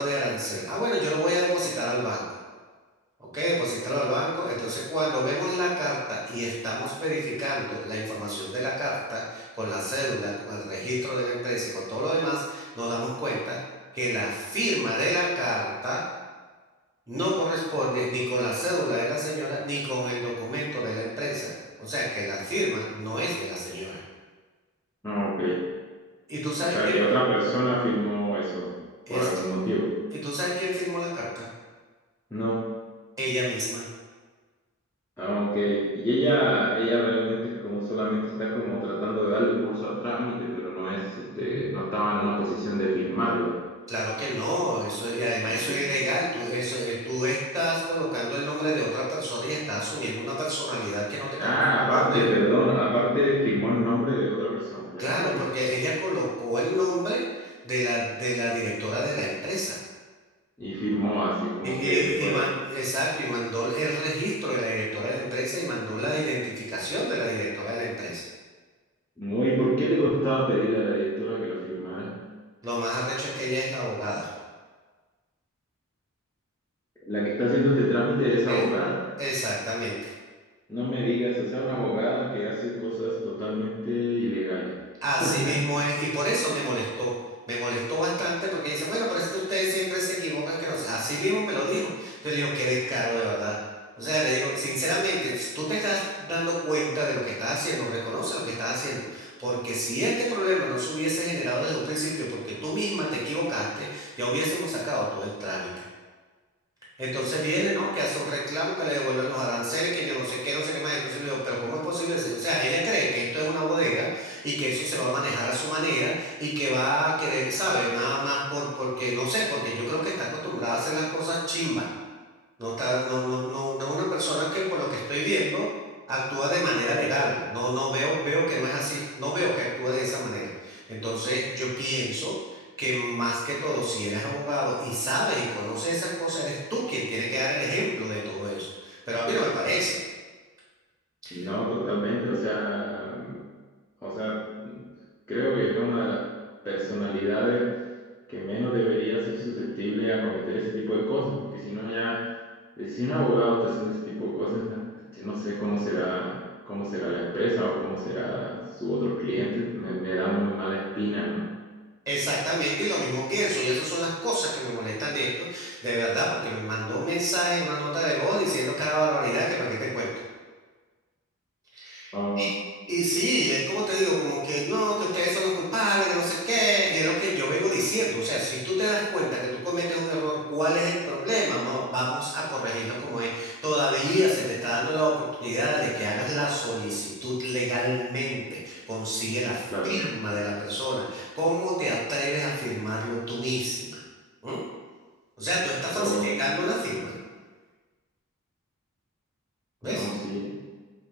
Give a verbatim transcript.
de ganancia. Ah, bueno, yo lo voy a depositar al banco. Ok, depositarlo al banco. Entonces, cuando vemos la carta y estamos verificando la información de la carta con la cédula, con el registro de la empresa y con todo lo demás, nos damos cuenta que la firma de la carta no corresponde ni con la cédula de la señora ni con el documento de la empresa. O sea, que la firma no es de la señora. Ah, ok. Y tú sabes o sea, que otra persona firmó eso por algún motivo. ¿Y tú sabes quién firmó la carta? No. Ella misma. Ah, ok. Y ella, ella realmente como solamente está como tratando de darle curso al trámite, pero no es, este, no estaba en una posición de firmarlo. Claro que no, eso, y además eso es ilegal. Tú, eso, tú estás colocando el nombre de otra persona y estás asumiendo una personalidad que no te Ah, aparte, perdón, aparte firmó el nombre de otra persona. Claro, porque ella colocó el nombre de la, de la directora de la empresa. Y firmó así. Como y, que y, y, exacto, y mandó el registro de la directora de la empresa y mandó la identificación de la directora de la empresa. No, ¿y por qué le costaba pedirle a la directora que lo firmara? Lo más arrecho es que ella es la abogada. La que está haciendo este trámite es abogada. Exactamente. No me digas, o sea, una abogada que hace cosas totalmente ilegales. Así mismo es, y por eso me molestó. Me molestó bastante porque dice, bueno, pero es que ustedes siempre se equivocan, que no sé. Así mismo me lo dijo. Yo le digo, qué descaro de verdad. O sea, le digo, sinceramente, tú te estás dando cuenta de lo que estás haciendo, reconoce lo que estás haciendo. Porque si este problema no se hubiese generado desde un principio, porque tú misma te equivocaste, ya hubiésemos sacado todo el trámite. Entonces viene, ¿no? Que hace un reclamo, que le devuelven los aranceles, que yo no sé qué, no sé qué más. Entonces digo, pero ¿cómo es posible? O sea, ella cree que esto es una bodega y que eso se va a manejar a su manera y que va a querer, ¿sabes? Nada más por, porque, no sé, porque yo creo que está acostumbrada a hacer las cosas chimbas. No, está, no, no, no, no es una persona que, por lo que estoy viendo, actúa de manera legal. No, no veo, veo que no es así, no veo que actúe de esa manera. Entonces yo pienso que más que todo, si eres abogado y sabes y conoces esas cosas, eres tú quien tiene que dar el ejemplo de todo eso. Pero a mí no me parece. No, totalmente, o sea, o sea, creo que es una de las personalidades que menos debería ser susceptible a cometer ese tipo de cosas, porque si no ya, si un abogado está haciendo ese tipo de cosas, no sé cómo será, cómo será la empresa o cómo será su otro cliente, me, me da muy mala espina, ¿no? Exactamente, y lo mismo pienso, y esas son las cosas que me molestan de esto, de verdad, porque me mandó un mensaje, una nota de voz diciendo cada barbaridad que para qué te cuento. Oh. Y, y sí, es como te digo, como que no, que ustedes son los culpables, no sé qué, es lo que yo vengo diciendo. O sea, si tú te das cuenta que tú cometes un error, ¿cuál es el problema? No, vamos a corregirlo como es. Todavía se te está dando la oportunidad de que hagas la solicitud legalmente, consigue la firma de la persona. ¿Cómo te atreves a firmarlo tú misma? ¿Mm? O sea, tú estás falsificando la firma. ¿Ves?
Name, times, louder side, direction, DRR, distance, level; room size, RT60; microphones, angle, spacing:
voice 1, 0.0-2.2 3.2-13.6 13.9-16.0 17.1-24.0 26.3-27.0 29.1-29.3 30.2-31.5 33.2-33.8 43.9-51.6 51.9-52.3 55.0-59.7 61.6-68.2 72.6-74.3 78.5-78.6 79.2-80.1 85.0-87.1 87.5-93.5 94.0-105.7 107.0-121.9 122.6-125.7 126.1-140.0 141.2-141.5 162.1-170.1 171.7-172.5 172.9-194.0 194.4-194.6 195.4-197.2 199.8-200.1, equal, 15° right, -6 dB, 1.2 m, -28 dB
voice 2, 25.0-25.6 26.6-28.8 29.1-30.0 32.3-32.7 35.2-43.6 45.4-45.9 51.4-55.5 60.6-62.4 69.2-72.3 77.0-79.0 80.7-84.8 85.2-85.6 107.5-107.9 141.3-143.4 144.0-144.9 145.3-146.3 146.6-147.7 148.3-152.3 152.8-156.4 156.7-161.5 172.1-172.5 189.7-190.0 196.0-196.4 199.8-200.6, equal, 10° left, -8 dB, 0.7 m, -27 dB
4.6 x 3.1 x 3.4 m, 1.4 s
head